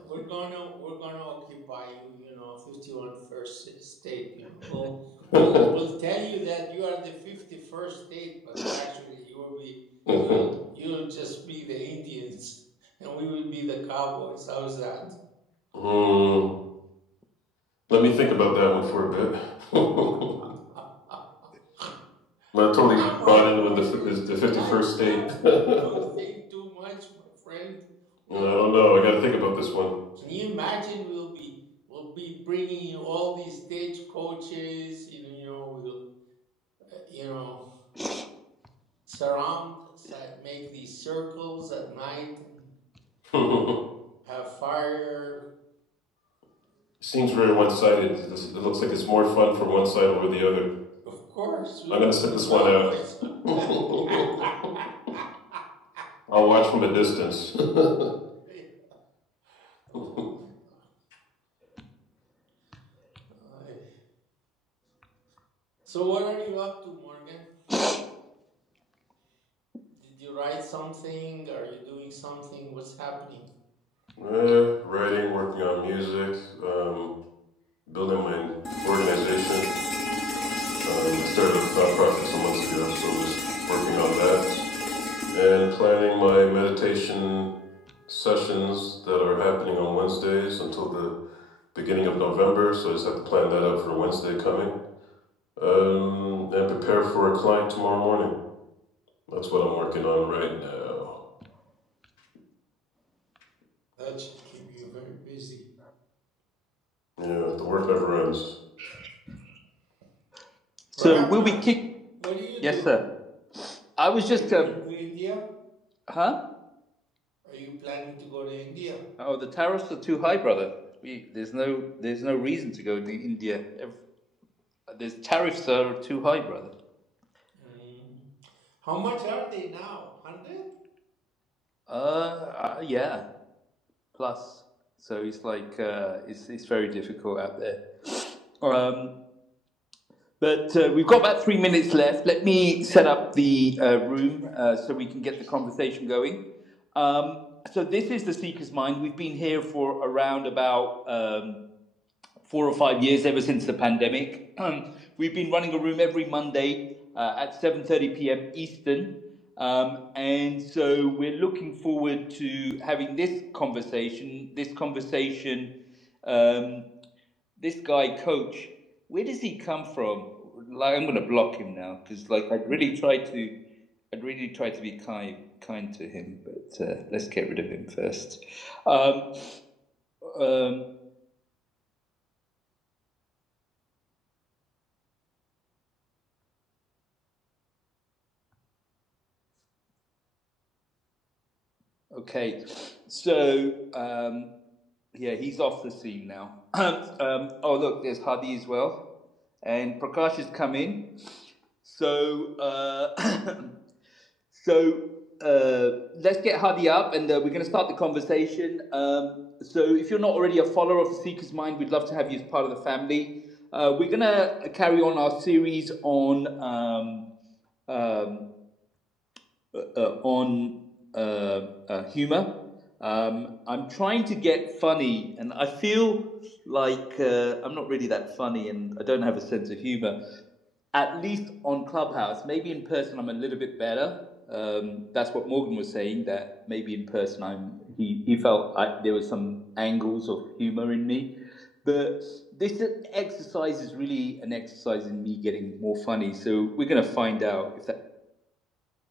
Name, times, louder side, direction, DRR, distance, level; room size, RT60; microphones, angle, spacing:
voice 1, 0.0-4.9 5.3-9.7 10.2-12.6 13.0-15.0 20.4-20.5 20.7-21.2 21.7-21.9 22.4-22.5 23.0-24.1 24.5-25.3 25.8-27.8 28.3-28.6 30.2-31.5 31.9-36.0 36.9-37.6 39.1-42.7 44.3-45.4 51.1-52.1 52.5-53.7 54.1-55.6 55.9-56.1 58.5-58.6 59.5-60.5 63.4-63.8 65.9-67.4 70.0-73.4 104.0-105.6 108.8-109.1 109.4-109.6 111.0-111.6 112.2-113.0 114.3-115.4 117.4-119.0 127.6-128.2 128.8-130.6, right 4 dB, 80° right, 3 dB, 0.5 m, -34 dB
voice 2, 5.3-5.7 10.1-10.4 15.7-16.5 17.9-20.3 22.5-25.2 25.4-26.1 28.3-29.9 43.3-43.8 47.0-50.7 51.9-52.8 53.4-54.2 56.3-58.1 59.9-60.2 74.2-77.1 77.9-78.5 78.8-79.7 80.8-83.4 83.7-84.6 85.3-87.5 88.1-91.1 91.8-94.7 95.6-98.3 99.3-101.2 107.2-108.5, left 3 dB, 80° left, 3 dB, 0.4 m, -23 dB
voice 3, 8.5-8.8 38.0-38.3 67.7-68.0 83.5-83.6 109.3-109.4 110.3-110.4 111.0-111.8 112.6-113.0 113.5-114.7 116.1-116.4 119.2-120.7 121.0-123.9 124.9-126.7 131.9-133.2 134.2-134.4 135.1-137.8 138.0-138.3 138.6-139.1 140.4-146.4 147.0-147.3 147.7-151.6 152.5-154.3 154.6-154.8 155.2-156.8 157.2-159.1 159.6-165.7 166.2-166.8 167.6-168.7 169.1-173.5 174.1-175.3 175.6-179.6 180.2-180.8 192.1-194.5 195.1-198.9 199.6-200.9 201.2-201.5 201.9-203.7 204.6-205.0 205.4-209.3 209.7-213.3 213.7-217.2 217.9-218.4 219.7-220.7 221.1-222.4 223.0-226.2 226.7-230.4 230.9-234.1 234.5-247.9, equal, ahead, 7 dB, 0.3 m, -26 dB
sound 1, 78.6-86.6, left 2 dB, 40° left, 0.7 m, -31 dB
2.5 x 2.1 x 3.8 m, 0.86 s
hypercardioid pair, 65°, 0 cm